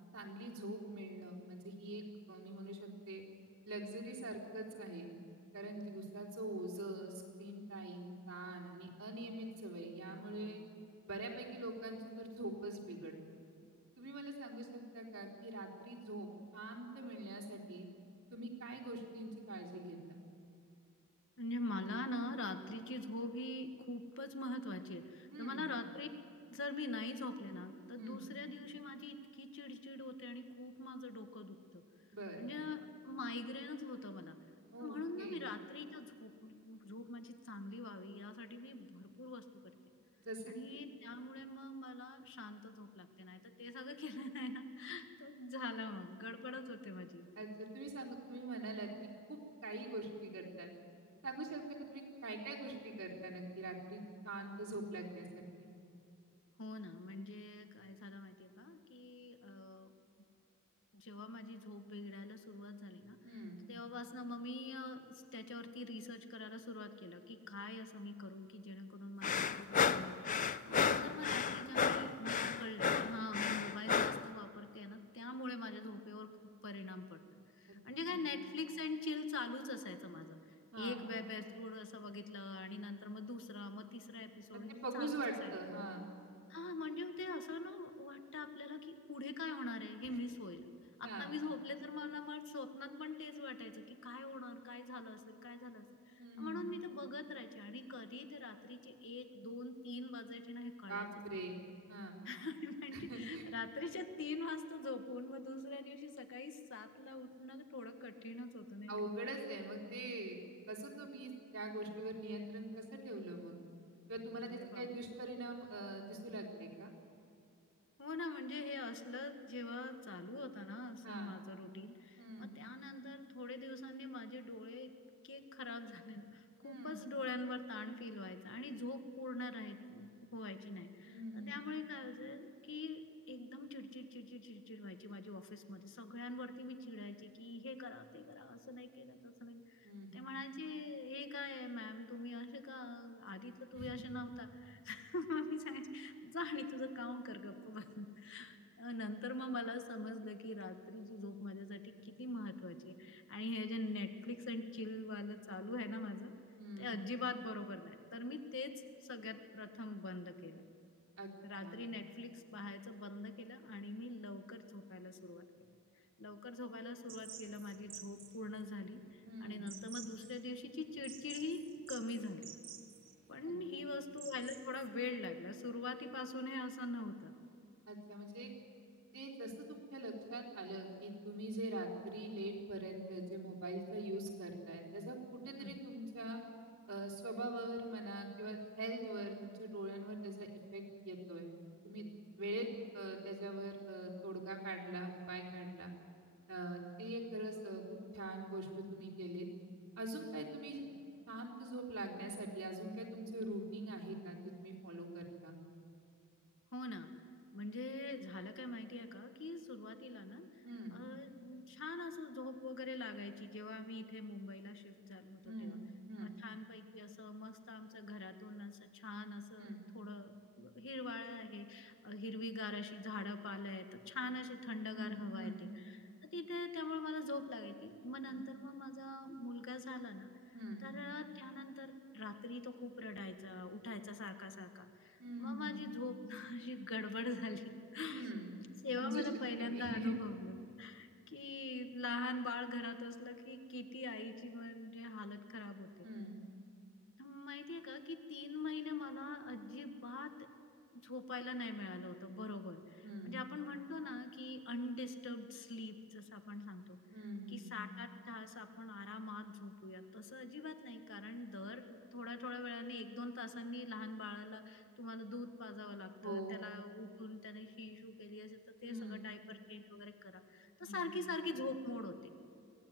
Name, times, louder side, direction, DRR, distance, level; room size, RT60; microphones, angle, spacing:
voice 1, 0.1-2.0 2.3-3.2 3.7-5.1 5.5-7.1 7.4-10.6 11.0-13.2 14.0-17.9 18.3-20.0 25.3-25.6 28.0-28.2 32.1-32.4 34.7-35.4 40.3-40.5 47.4-48.9 49.3-50.7 51.2-55.7 63.2-63.6 70.6-70.8 78.1-78.2 80.7-81.0 84.5-86.0 91.0-91.3 96.2-96.7 100.9-101.6 101.9-102.2 102.9-103.4 108.9-110.4 110.7-113.6 114.1-116.9 121.0-121.3 122.2-122.5 126.6-127.0 131.0-131.6 139.8-140.2 143.7-144.0 156.6-157.0 161.2-161.3 161.6-161.8 169.2-169.6 173.5-173.6 177.9-178.5 179.1-186.4 186.9-191.5 191.8-192.1 192.4-192.7 192.9-195.9 196.5-199.5 200.0-200.8 201.3-205.6 210.6-210.9 215.4-215.8 216.1-216.3 219.6-219.8 224.9-225.6 228.3-228.4 230.5-230.9 235.2-235.9 238.1-238.5 239.0-240.2 246.0-246.4 253.0-253.3 257.1-257.8 266.2-266.6 268.8-269.2 270.8-271.1, right 1 dB, 75° right, -2 dB, 3.7 m, -44 dB
voice 2, 21.4-26.1 26.5-31.8 32.4-34.4 34.8-39.5 40.5-47.3 56.6-59.9 60.9-63.4 63.7-65.1 65.3-76.3 76.6-80.4 80.8-85.5 86.5-90.7 91.0-101.1 102.2-109.1 114.4-115.0 118.0-124.9 125.2-156.3 156.8-158.7 159.0-160.7 161.4-165.7 166.2-171.6 171.9-172.5 173.3-177.3 185.6-185.8 206.7-207.1 207.5-210.5 210.9-215.8 216.2-238.3 238.8-246.1 247.2-250.3 250.9-257.0 257.5-272.3, left 2 dB, 60° left, 8 dB, 1.5 m, -44 dB
sound 1, 69.2-74.2, left 6 dB, 35° left, 0.6 m, -33 dB
sound 2, 167.1-174.9, right 9 dB, 40° right, 1.4 m, -54 dB
23.5 x 17.0 x 9.2 m, 2.5 s
head